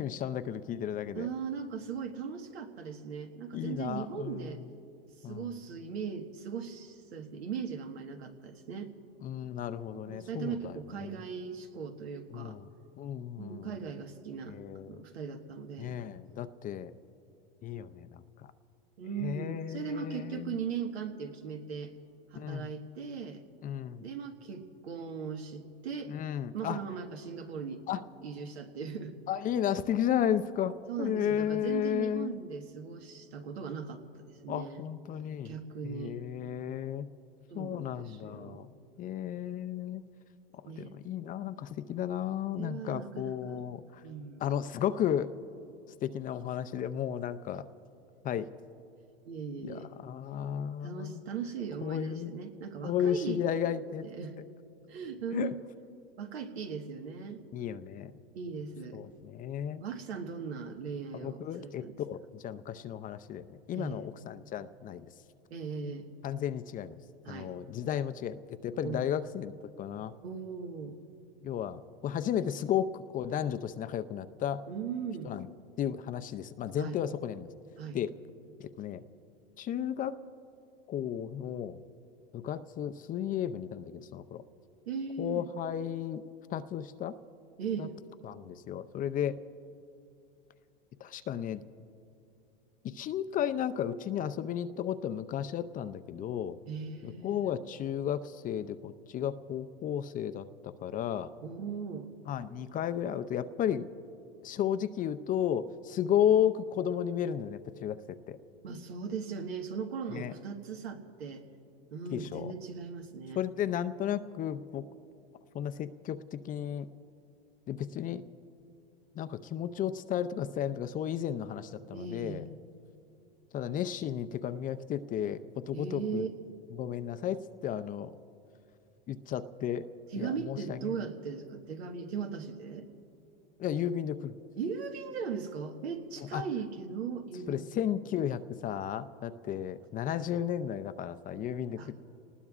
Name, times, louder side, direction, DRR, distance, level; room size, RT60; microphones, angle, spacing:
voice 1, 0.0-1.3 3.5-4.6 5.2-5.5 9.2-11.2 12.3-12.7 13.0-13.7 14.5-15.0 15.8-16.9 17.6-18.5 19.2-20.6 22.3-22.7 23.6-24.0 26.1-26.8 27.9-28.0 29.3-32.3 34.5-35.5 35.8-37.1 37.5-38.7 39.0-40.0 40.8-44.0 44.4-45.3 46.0-47.7 48.2-48.5 49.6-51.2 51.8-52.4 52.8-54.0 55.3-55.5 57.5-58.1 58.9-59.8 61.1-65.1 66.2-67.0 67.3-70.1 71.4-74.6 75.2-75.5 75.8-77.5 77.9-78.1 78.6-79.0 79.6-80.2 80.9-81.8 82.3-84.4 85.2-86.2 86.5-87.2 87.8-87.9 88.2-89.4 91.0-91.6 92.8-96.6 97.0-101.3 102.3-103.9 104.4-108.4 110.1-110.3 112.1-112.5 113.4-114.8 115.5-116.9 117.7-118.2 119.2-122.5 123.5-126.3 126.7-128.1 129.1-129.9 130.1-130.9 133.6-134.4 136.2-136.4 137.5-141.9, left 9 dB, 25° left, 12 dB, 0.5 m, -33 dB
voice 2, 1.1-4.6 5.3-8.9 9.9-12.6 13.4-14.6 14.9-16.0 19.0-21.9 22.3-23.4 24.0-26.1 26.5-27.8 28.2-29.2 30.9-34.9 35.4-36.2 37.5-38.7 40.6-40.9 42.6-43.6 44.0-44.4 49.2-49.9 50.8-53.4 54.1-54.4 54.9-55.5 56.2-57.4 58.3-59.0 59.8-62.0 63.7-64.1 65.5-66.1 67.2-67.5 68.8-69.0 70.2-71.0 74.7-75.4 76.8-77.0 77.8-78.0 84.9-85.4 87.6-87.9 96.7-97.5 101.4-102.1 108.6-111.4 111.9-113.4 121.9-122.5 125.7-126.3 130.1-132.9 134.6-137.7 141.8-141.9, right 6 dB, 85° right, 4 dB, 1.6 m, -38 dB
29.5 x 19.5 x 2.4 m, 2.6 s
hypercardioid pair, 115°, 31 cm